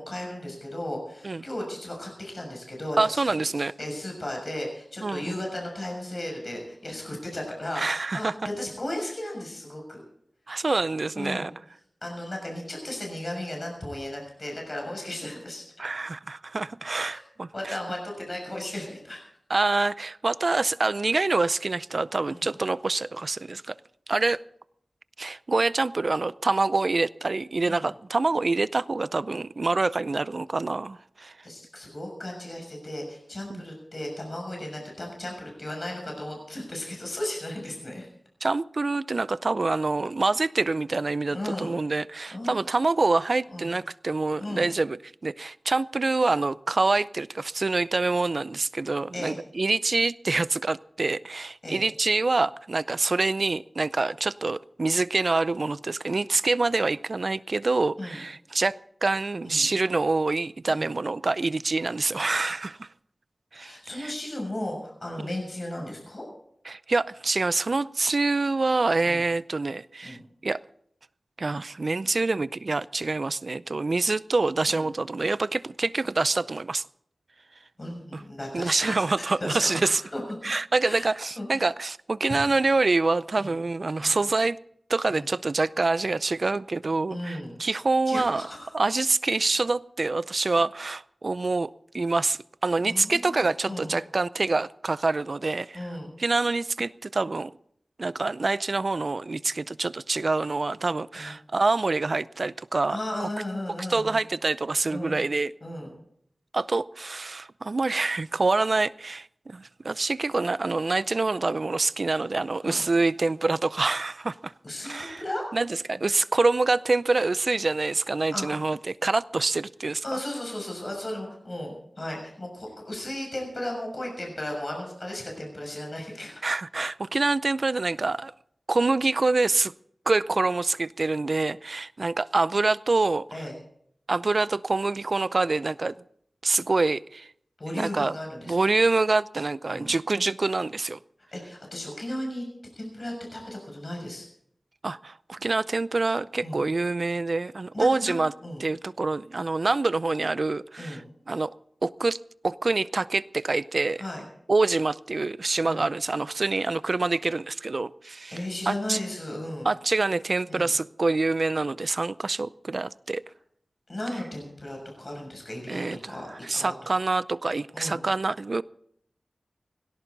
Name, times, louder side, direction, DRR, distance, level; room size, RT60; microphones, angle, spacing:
voice 1, 0.0-10.0 11.1-11.5 12.0-15.6 17.1-17.2 17.5-19.2 22.3-22.5 27.6-27.9 31.4-38.1 41.3-41.7 42.3-42.8 43.5-43.7 44.4-44.7 49.1-49.4 51.6-51.8 58.0-58.2 59.4-59.7 60.7-60.9 63.6-66.2 69.1-69.2 70.0-70.2 74.7-74.9 77.8-80.2 80.8-81.5 83.4-83.5 84.0-84.2 85.1-85.3 87.1-87.5 88.1-88.7 92.8-93.4 93.7-93.9 95.7-96.1 101.2-101.3 102.9-104.2 104.9-105.2 105.6-105.9 112.6-112.8 114.6-115.4 118.3-118.5 120.0-126.4 133.3-133.5 137.6-138.5 139.7-139.9 141.3-142.5 142.7-144.3 146.4-146.6 147.7-148.6 150.8-151.0 154.0-154.2 155.6-155.8 158.3-159.7 160.5-160.7 163.9-166.7 167.7-168.0, left 1 dB, 45° left, 0 dB, 6.6 m, -35 dB
voice 2, 3.0-3.7 5.0-5.3 7.8-8.3 10.5-11.5 15.8-17.8 19.5-23.7 24.1-24.4 25.2-31.3 33.5-33.6 38.4-58.7 59.0-62.9 63.5-64.1 66.7-70.2 70.4-70.6 71.4-76.8 78.1-78.2 78.5-80.0 80.4-84.6 84.9-88.4 88.7-91.7 91.9-95.9 96.2-97.5 98.0-103.0 103.9-105.5 106.5-114.5 114.8-115.2 115.5-120.0 126.4-128.3 128.7-129.7 130.1-133.3 134.1-135.9 136.4-137.3 137.7-138.2 138.5-141.0 144.8-148.3 148.6-151.5 151.8-152.2 152.4-154.0 154.5-158.4 158.7-159.0 159.6-163.2 165.7-166.2 166.4-168.6, right 3 dB, 65° right, 17 dB, 0.5 m, -26 dB
18.0 x 17.0 x 4.0 m, 0.68 s
wide cardioid pair, 50°, 0 cm